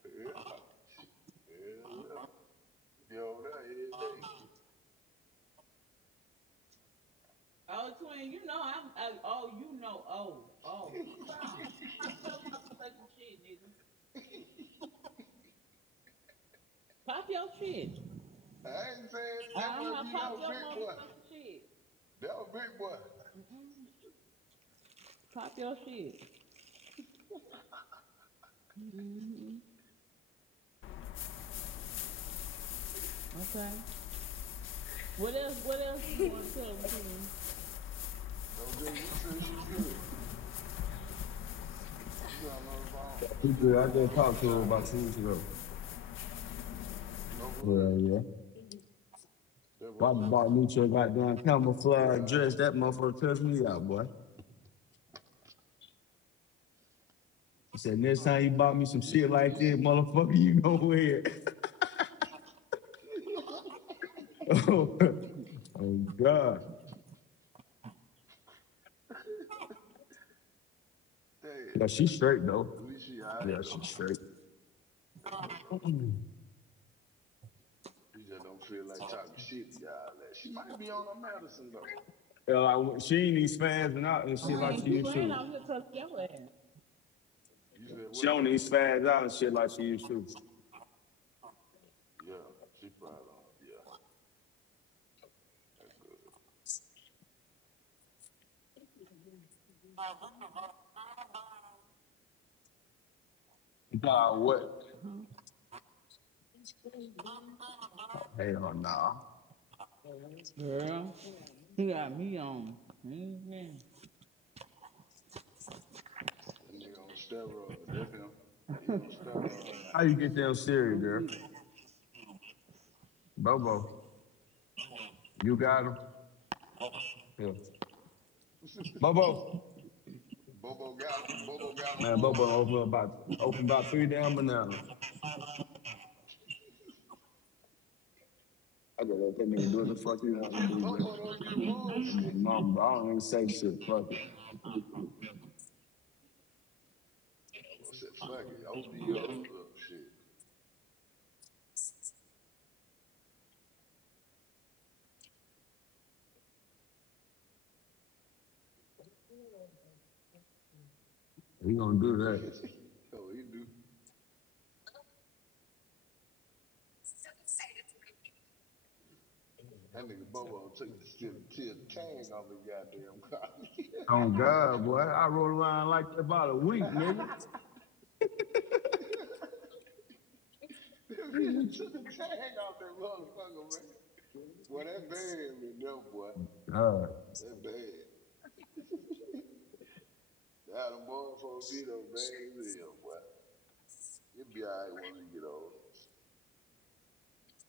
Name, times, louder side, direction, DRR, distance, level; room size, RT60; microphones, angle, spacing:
voice 1, 0.0-1.1 1.5-2.3 3.0-4.2 10.6-12.6 14.1-14.9 15.2-15.3 18.6-21.0 22.2-23.1 24.0-24.1 27.0-28.5 38.6-40.0 42.3-44.8 47.4-48.0 49.8-50.4 52.0-52.5 55.1-55.5 58.9-59.8 62.2-62.3 63.0-64.5 68.3-68.6 69.1-69.5 70.1-70.3 71.4-71.8 72.8-73.8 75.2-75.8 78.1-81.9 87.7-88.5 92.2-93.9 95.8-96.2 116.7-118.3 118.8-120.0 128.6-129.0 130.5-132.6 136.3-136.4 136.8-136.9 138.2-138.3 139.8-139.9 140.3-142.3 147.7-150.1 162.2-162.8 163.1-163.7 169.0-169.2 169.9-174.8 176.8-177.9 179.0-179.8 180.1-180.2 180.7-184.3 184.7-186.3 187.4-188.1 188.8-189.4 189.9-190.0 190.7-193.2 194.3-196.1, right 1 dB, 15° right, 5 dB, 2.7 m, -46 dB
voice 2, 1.8-2.3 3.9-4.4 7.7-11.0 11.3-11.7 12.0-13.7 17.1-18.7 19.5-21.6 23.5-23.9 24.8-27.0 28.8-29.6 32.0-32.5 33.1-34.3 34.7-34.8 35.1-37.3 39.5-40.3 43.2-43.3 43.9-44.4 44.8-44.9 45.2-45.3 47.3-47.4 50.2-50.5 53.7-54.0 58.2-58.3 60.7-60.8 63.5-63.6 65.1-65.4 66.9-67.0 67.8-68.0 69.5-69.7 73.5-74.1 75.3-75.6 77.8-77.9 79.0-79.2 83.8-83.9 84.4-86.5 87.9-88.0 90.7-90.8 91.4-91.5 93.8-94.0 95.9-96.0 100.0-101.8 105.0-105.3 105.7-105.8 107.3-108.3 110.6-114.1 114.6-115.0 115.3-117.2 117.9-118.1 118.7-120.0 120.9-122.9 124.8-125.2 126.7-127.7 128.8-128.9 129.2-130.2 131.1-132.8 133.3-134.4 134.7-136.6 139.6-140.1 140.5-142.7 143.4-143.5 143.8-145.5 147.5-147.6 148.2-148.4 148.7-149.5, right 4 dB, 30° right, 11 dB, 1.0 m, -42 dB
sound 1, 30.8-47.6, left 10 dB, 85° left, 1.8 m, -41 dB
voice 3, 43.4-45.5 47.6-48.3 48.6-48.8 50.0-54.1 57.8-61.4 61.6-62.1 62.7-62.8 64.5-65.1 65.5-66.6 71.7-72.7 73.4-74.2 75.7-76.2 81.9-82.0 82.5-85.3 87.9-90.2 96.7-96.8 103.9-104.7 108.4-109.2 110.0-110.4 119.9-121.2 123.4-123.9 125.4-126.0 127.4-127.5 129.0-129.4 132.0-133.1 133.4-134.8 139.0-141.0 142.1-144.1 159.3-159.5 161.6-162.4 167.2-167.3 167.6-167.7 174.1-177.2 178.2-179.0 181.3-181.7 184.3-184.5 186.4-187.1 191.7-191.8 192.2-192.3, left 10 dB, 65° left, 13 dB, 1.0 m, -29 dB
29.5 x 19.0 x 8.4 m, 1.1 s
cardioid pair, 90°, 20 cm